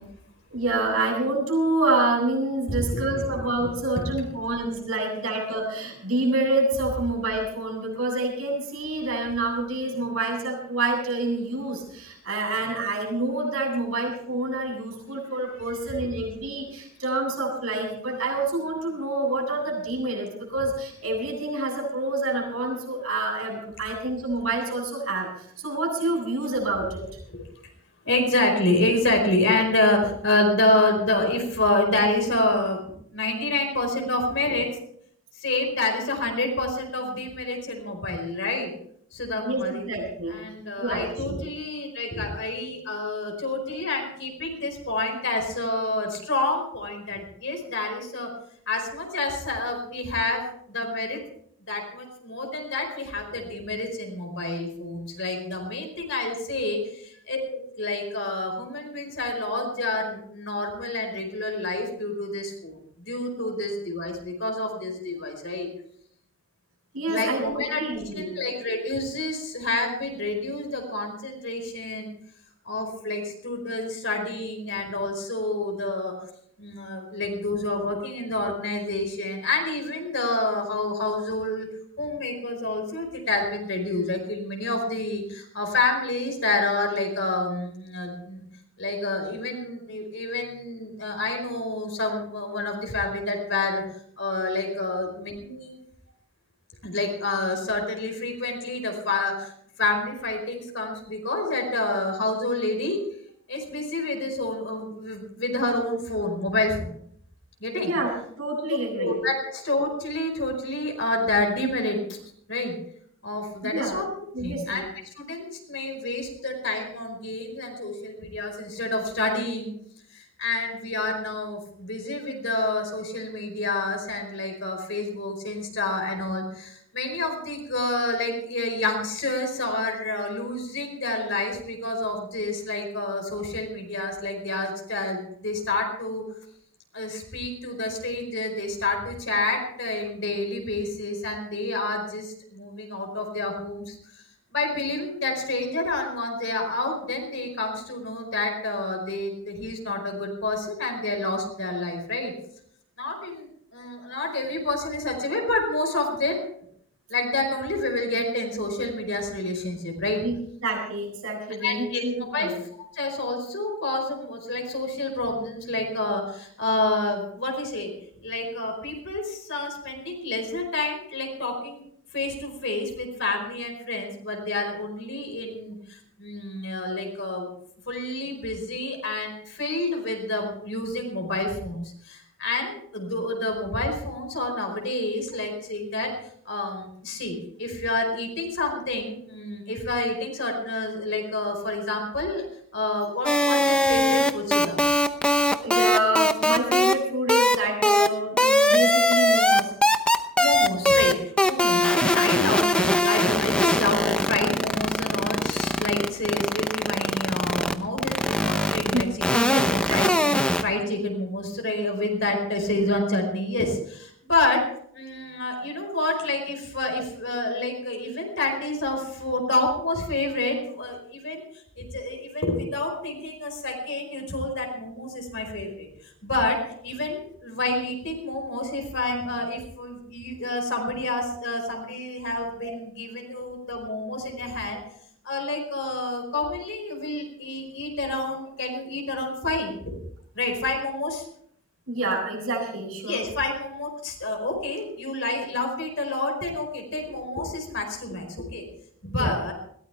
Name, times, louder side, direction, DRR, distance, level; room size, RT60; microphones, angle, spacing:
voice 1, 0.5-27.0 39.4-40.4 40.8-41.4 66.9-68.3 107.8-109.1 113.6-114.0 114.3-114.8 160.2-162.6 195.6-199.7 204.0-204.1 208.9-209.1 209.5-209.6 209.9-210.0 232.6-232.7 236.4-236.5 241.9-243.2 249.2-249.3, right 2 dB, 85° right, 0 dB, 7.9 m, -27 dB
voice 2, 2.7-3.2 4.0-4.1 27.3-27.4 28.0-32.8 33.1-34.7 35.4-38.7 39.1-39.8 40.3-48.3 48.7-51.2 51.7-62.8 63.1-65.7 67.1-67.8 68.1-72.1 72.6-76.1 76.6-81.7 82.0-88.5 88.8-93.8 94.2-95.8 96.8-99.5 99.8-103.0 103.5-106.9 107.6-107.9 109.0-112.2 112.5-112.8 113.2-114.1 114.4-114.8 115.2-119.7 120.1-136.2 136.9-144.0 144.5-152.3 153.0-156.4 157.1-160.2 161.6-162.5 162.9-167.9 168.2-171.8 172.1-177.5 177.9-186.1 186.4-192.5 192.7-194.8 200.4-209.1 209.3-214.6 214.9-221.4 221.8-225.9 226.2-234.8 235.2-239.9 240.3-241.2 243.1-248.7 249.0-249.5, left 2 dB, 60° left, 2 dB, 4.8 m, -28 dB
sound 1, 193.2-196.9 197.3-197.5 197.8-198.1 198.4-201.1 201.4-210.6, left 1 dB, 5° left, 0.8 m, -20 dB
21.5 x 17.5 x 3.5 m, 0.65 s
head